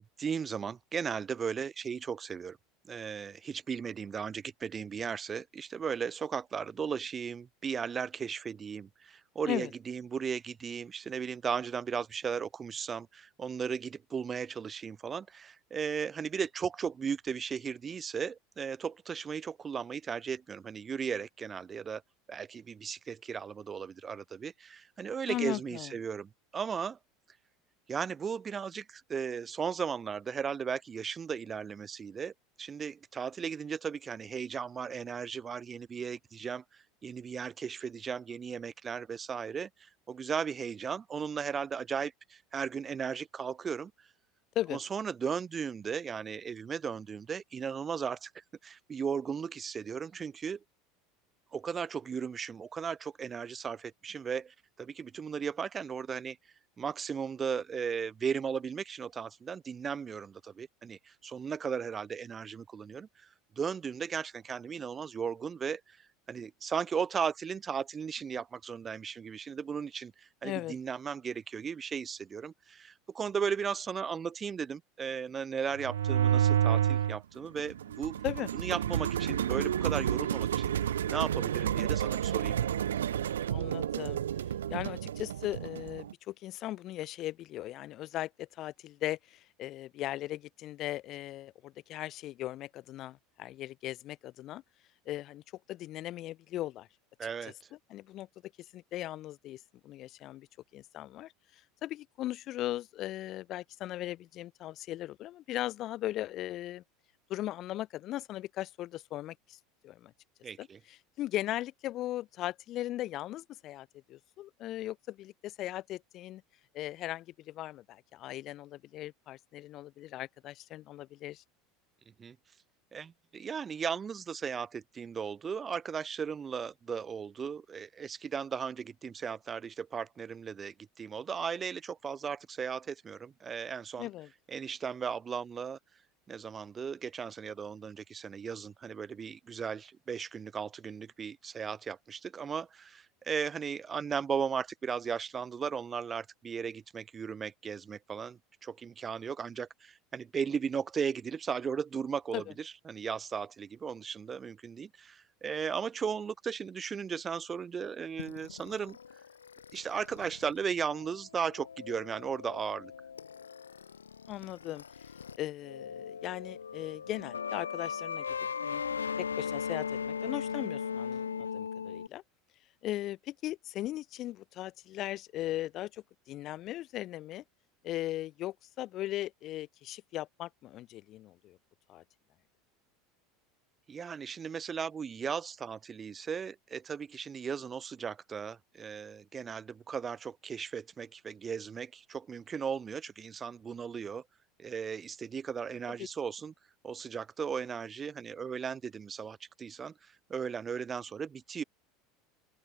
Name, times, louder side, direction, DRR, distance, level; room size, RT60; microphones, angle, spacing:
voice 1, 0.2-2.6 2.9-22.0 22.3-27.0 27.9-32.3 32.6-43.9 44.7-48.3 48.6-50.6 51.5-56.4 56.8-63.3 63.6-66.0 66.3-78.2 78.5-82.7 97.2-97.5 110.4-110.8 122.2-122.4 122.9-134.1 134.5-135.8 136.3-159.0 159.7-162.9 183.9-194.2 194.6-196.5 196.8-199.9 200.3-201.6, right 6 dB, 25° right, 0.7 m, -36 dB
voice 2, 25.3-25.9 44.5-44.8 70.4-70.8 78.2-78.5 83.5-84.2 84.7-94.6 95.1-95.4 95.7-96.9 97.2-97.5 97.9-98.3 98.6-100.5 100.7-106.8 107.3-110.1 110.6-116.4 116.7-121.4 134.0-134.3 152.3-152.4 164.3-164.8 165.4-168.3 168.6-168.8 169.2-172.2 172.8-177.4 177.8-181.6 181.9-182.0 195.9-196.1, left 14 dB, 45° left, 0.9 m, -38 dB
sound 1, 75.8-77.2 77.5-86.1, right 10 dB, 70° right, 0.5 m, -30 dB
sound 2, 158.2-165.4 165.6-172.1, left 7 dB, 80° left, 0.3 m, -39 dB
open air
figure-of-eight pair, 75°, 0 cm